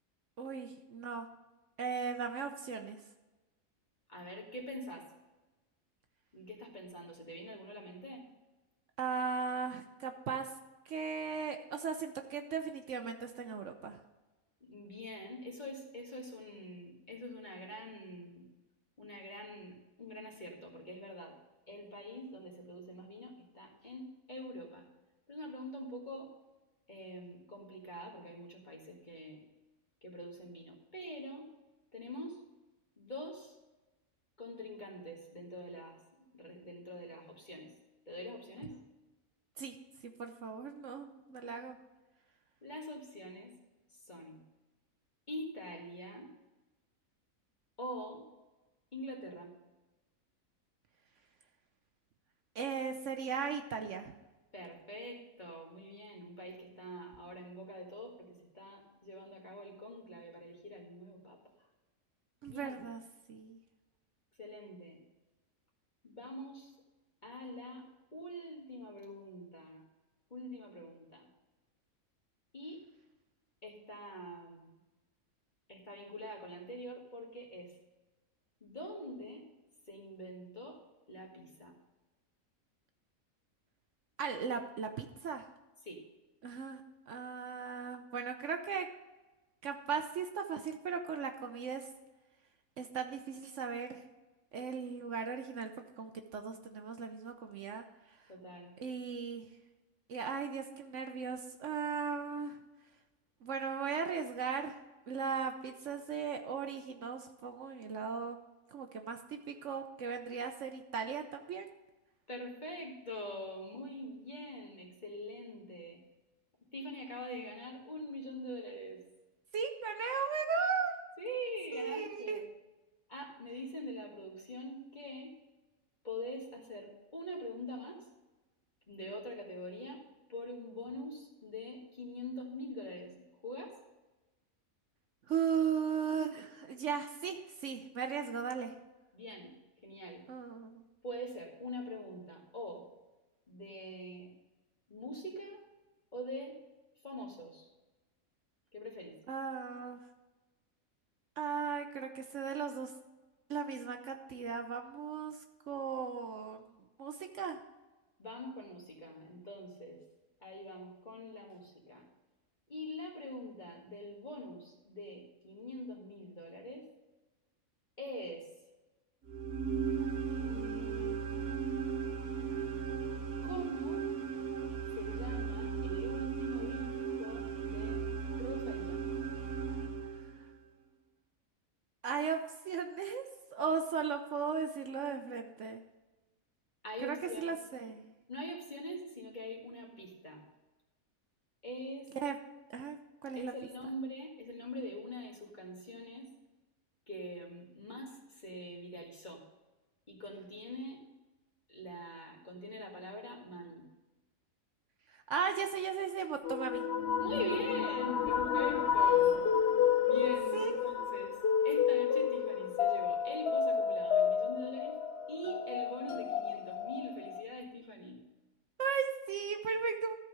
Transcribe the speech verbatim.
Uy, no. Eh, dame opciones. A ver, ¿qué pensás? ¿En qué estás pensando? ¿Se te viene alguno a la mente? Ah, capaz que, o sea, siento que definitivamente está en Europa. Bien, eso es, eso es un, eso es una gran, una gran, un gran acierto, porque es verdad, el país donde se produce más vino está en Europa. Pero es una pregunta un poco eh, complicada, porque hay muchos países que, que producen vino. Pero tenemos dos contrincantes dentro de las, dentro de las opciones. ¿Te doy las opciones? Sí, sí, por favor, no, no la hago. Las opciones son Italia o Inglaterra. Eh, sería Italia. Perfecto, muy bien. Un país que está ahora en boca de todos porque se está llevando a cabo el cónclave para elegir al nuevo papa. ¿Verdad? Bien, Sí. excelente. Vamos a la última pregunta. Última pregunta. Y está, está vinculada con la anterior porque es, ¿dónde se inventó la pizza? Ah, la, la pizza. Sí. Ajá. Ah, bueno, creo que capaz sí está fácil, pero con la comida es, es tan difícil saber el lugar original porque como que todos tenemos la misma comida. Total. Y, y ay, Dios, qué nervios. Ah, bueno, me voy a arriesgar. La pizza se originó, supongo, en el lado como que más típico que vendría a ser Italia también. Perfecto, muy bien, excelente. Tiffany acaba de ganar un millón de dólares. Sí, gané, Sí, oh my God. Sí. ganaste. Ah, me dicen de la producción que podés hacer una pregunta más de otra categoría por un bonus de quinientos mil dólares. ¿Jugás? Uh, ya, sí, sí, me arriesgo, dale. Bien, genial. Mm, Puede ser una pregunta o de música o de famosos. ¿Qué preferís? ah, ay, creo que sé de los dos la misma cantidad. Vamos con música. Vamos con música. Entonces, ahí vamos con la música. Y la pregunta del bonus de quinientos mil dólares es, ¿cómo se llama el último disco de Rosalía? ¿Hay opciones o solo puedo decirlo de frente? Hay Creo que sí lo opciones. sé. No hay opciones, sino que hay una pista. Es, ¿Qué? Ah, ¿cuál es es la el pista? nombre, es el nombre de una de sus canciones que más se viralizó y contiene la, contiene la palabra mami. Ah, ya sé, ya sé, sé, Motomami. Muy bien, perfecto. Bien, Sí. entonces, esta noche Tiffany se llevó el pozo acumulado de un millón de dólares y el bonus de quinientos mil. Felicidades, Tiffany. Sí, perfecto.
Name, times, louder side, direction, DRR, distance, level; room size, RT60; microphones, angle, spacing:
voice 1, 0.4-1.3 1.8-3.0 9.0-10.5 10.9-14.0 38.6-38.8 39.6-39.8 40.0-41.8 52.5-54.1 62.4-63.0 63.3-63.6 84.2-85.5 86.4-86.8 87.1-88.9 89.6-91.9 92.8-94.0 94.5-95.7 96.0-98.2 98.8-99.5 100.1-102.6 103.4-104.8 105.1-108.4 108.7-111.7 119.5-121.0 121.7-122.4 135.3-138.7 140.3-140.8 149.3-150.0 151.4-152.9 153.5-156.7 157.0-157.6 182.0-183.3 183.5-185.8 187.0-188.1 192.2-192.4 192.7-193.5 205.1-206.8 210.5-211.1 218.8-220.1, right 6 dB, 65° right, 6 dB, 1.0 m, -37 dB
voice 2, 4.1-5.0 6.3-8.2 14.6-18.5 19.0-21.4 21.7-24.9 25.3-26.3 26.9-29.4 30.0-31.5 31.9-32.4 33.0-33.5 34.4-36.0 36.3-37.7 38.1-38.8 41.4-41.7 42.6-43.5 44.1-44.4 45.3-46.3 47.8-48.3 48.9-49.5 54.5-58.3 58.5-61.4 62.4-62.8 64.4-65.0 66.0-66.7 67.2-69.8 70.3-71.3 72.5-72.8 73.6-74.7 75.7-77.7 78.6-79.5 79.9-80.8 81.1-81.7 85.9-86.0 98.3-98.7 112.3-116.0 116.7-119.0 121.2-122.5 123.1-125.4 126.0-128.0 128.9-130.0 130.3-133.1 133.4-133.7 139.1-139.5 139.8-140.2 141.0-142.8 143.5-144.3 144.9-145.6 146.1-146.6 147.0-147.7 148.7-149.2 158.2-160.0 160.4-162.1 162.7-166.9 168.0-168.5 170.4-171.2 173.4-174.1 175.0-178.0 178.4-179.0 186.8-187.5 188.3-190.4 191.6-192.2 193.4-196.3 197.1-199.4 200.1-201.0 201.7-203.9 207.2-209.5 210.1-211.4 211.6-215.0 215.3-218.2, equal, 30° left, -1 dB, 2.0 m, -44 dB
sound 1, 169.3-180.6, right 6 dB, 85° right, 1.5 m, -37 dB
sound 2, 206.4-217.4, left 8 dB, 55° left, 0.9 m, -30 dB
13.5 x 4.6 x 6.2 m, 1.1 s
omnidirectional pair, 1.5 m